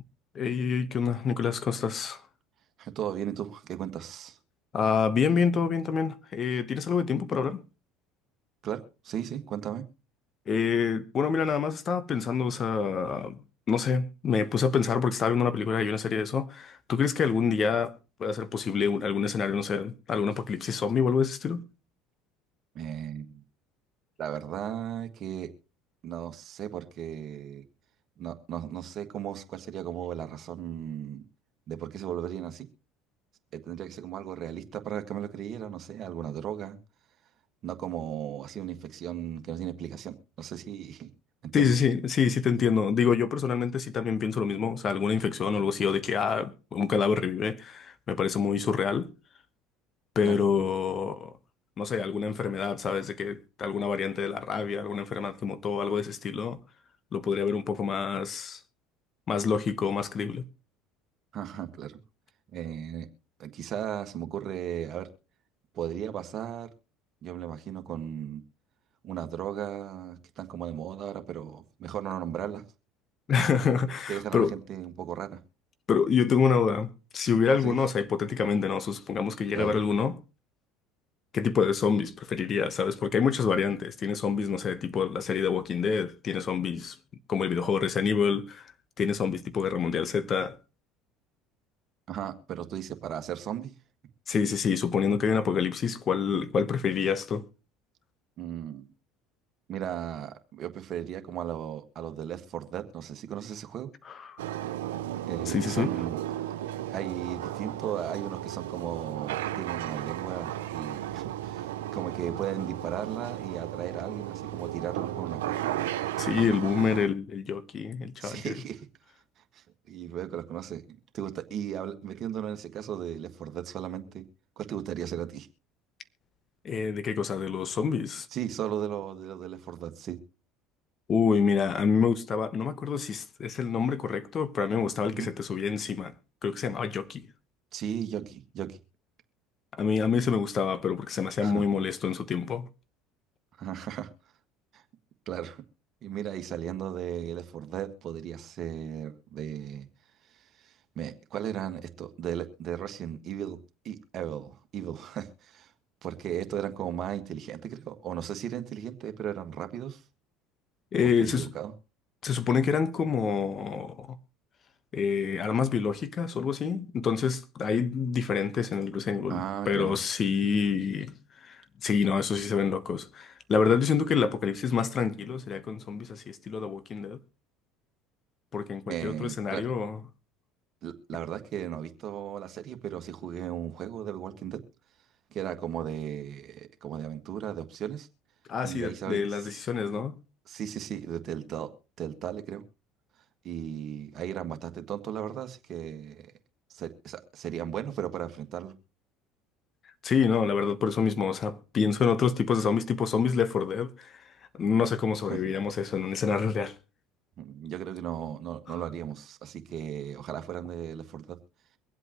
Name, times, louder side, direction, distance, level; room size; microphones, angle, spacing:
voice 1, 0.3-2.2 4.7-7.6 10.5-13.4 13.7-17.9 18.2-21.6 41.5-49.1 50.1-51.3 51.8-56.6 57.1-58.6 59.3-60.4 73.3-74.5 75.9-80.1 81.3-86.9 87.3-88.7 89.0-90.6 94.3-97.4 104.1-104.4 105.5-105.9 116.2-118.5 126.6-128.3 131.1-136.1 136.4-137.2 139.8-142.7 160.9-161.5 162.2-164.1 164.9-171.1 171.4-177.2 178.5-180.0 188.5-190.1 200.0-204.2 204.6-206.7, left 6 dB, 40° left, 1.1 m, -27 dB
voice 2, 2.8-4.4 8.6-9.8 22.7-23.4 24.2-25.5 26.0-27.6 28.2-31.2 31.7-32.7 33.5-36.8 37.6-41.1 41.4-41.7 50.2-50.4 61.3-62.0 62.5-63.1 63.4-65.1 65.7-66.7 67.2-68.4 69.0-72.6 74.1-75.4 77.6-77.8 79.5-79.8 92.1-93.7 98.4-98.9 99.7-103.9 105.3-106.2 106.9-115.7 118.2-118.9 119.4-120.8 121.1-124.2 124.6-125.5 128.3-130.2 135.1-135.3 137.7-138.8 141.4-141.6 143.6-144.1 144.7-144.8 145.3-145.6 146.0-149.9 150.3-153.6 153.8-155.7 156.0-160.0 161.0-161.7 169.3-170.0 178.9-179.7 180.8-184.6 185.3-188.1 188.6-189.5 190.5-191.7 192.0-192.6 193.4-196.3 196.7-198.7 205.3-205.4 207.4-211.4, right 10 dB, 50° right, 1.7 m, -36 dB
sound 1, 104.4-117.1, right 13 dB, 85° right, 0.8 m, -34 dB
24.0 x 8.1 x 3.1 m
hypercardioid pair, 80°, 0 cm